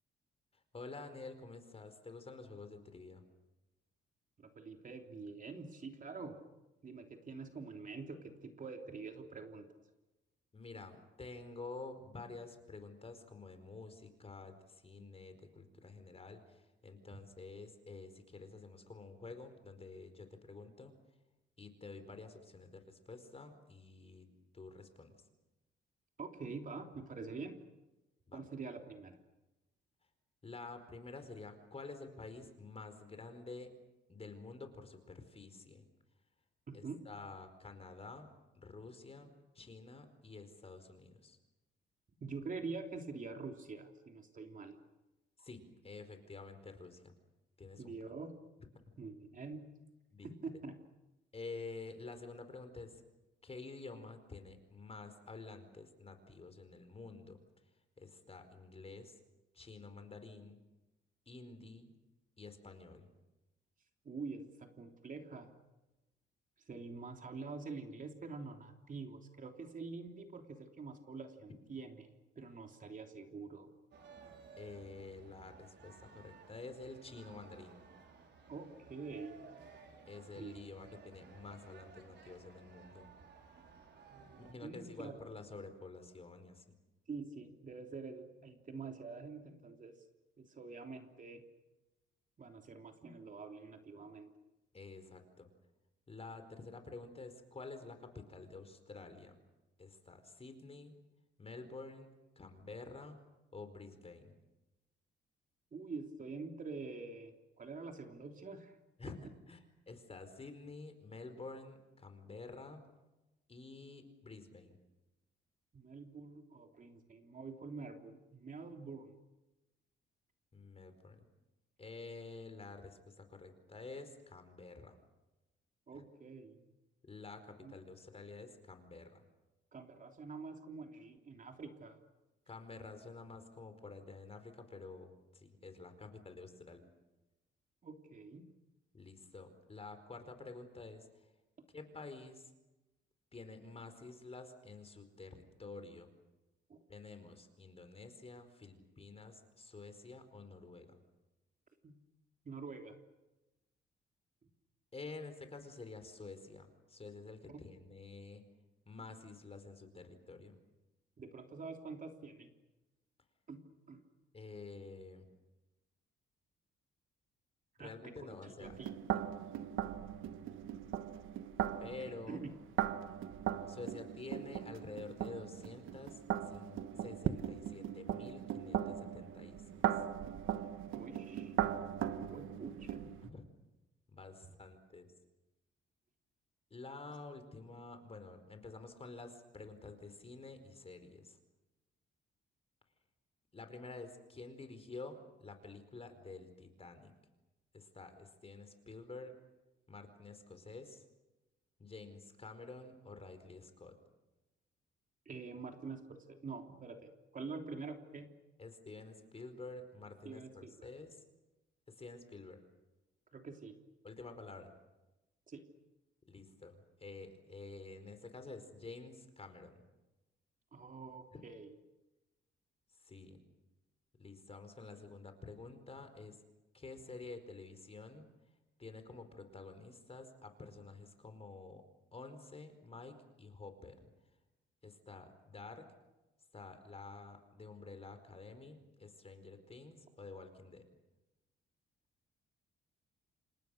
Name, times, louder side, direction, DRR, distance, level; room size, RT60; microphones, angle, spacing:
voice 1, 0.5-3.2 10.5-20.9 21.6-24.3 24.5-25.1 28.3-28.4 30.4-33.7 34.1-35.9 36.7-41.4 45.4-47.1 47.6-48.0 50.1-50.3 51.3-53.0 53.4-57.4 58.0-59.2 59.5-60.6 61.3-61.9 62.4-63.1 74.6-77.8 80.0-83.1 84.4-86.8 94.7-95.5 96.1-99.4 99.8-101.0 101.4-103.2 103.5-104.3 109.0-112.8 113.5-114.8 120.5-121.2 121.8-125.0 125.9-126.0 127.0-129.2 132.5-136.9 138.9-141.3 141.7-142.5 143.3-146.1 146.9-151.0 154.9-158.4 158.9-160.6 164.3-165.2 167.8-168.8 169.1-169.3 171.8-172.4 173.7-179.9 183.2-183.4 184.1-185.1 186.7-191.4 193.5-197.1 197.7-199.3 199.9-201.0 201.8-204.0 208.6-211.2 211.9-212.6 214.0-214.7 216.3-219.8 221.3-221.4 222.9-223.4 224.2-226.4 226.7-228.3 228.8-231.8 232.1-234.1 234.8-235.9 236.5-240.8, left 3 dB, 30° left, 8 dB, 4.8 m, -50 dB
voice 2, 4.4-6.4 6.8-9.7 26.2-27.6 28.3-29.2 36.7-37.0 42.2-44.8 47.8-48.3 49.0-49.7 50.2-50.8 64.0-65.5 66.7-73.7 78.5-79.4 80.3-80.5 84.6-85.2 87.1-89.9 90.4-91.4 92.4-94.3 105.7-108.8 115.7-119.2 125.9-126.7 127.6-127.8 129.7-132.0 137.8-138.5 146.7-146.8 151.8-152.0 152.4-153.0 157.5-157.6 161.2-162.5 163.5-163.6 163.9-164.0 167.8-167.9 168.4-168.9 172.3-172.5 180.9-181.6 182.3-183.1 205.2-208.3 210.2-210.9 213.3-213.8 215.5-215.6 220.7-221.7, right 4 dB, 40° right, 4 dB, 3.4 m, -46 dB
people football argentina, 73.9-84.5, right 5 dB, 60° right, 5.4 m, -57 dB
sound 1, 168.6-183.3, right 11 dB, 85° right, 1.5 m, -39 dB
28.0 x 27.0 x 6.6 m, 1.0 s
cardioid pair, 90°, 20 cm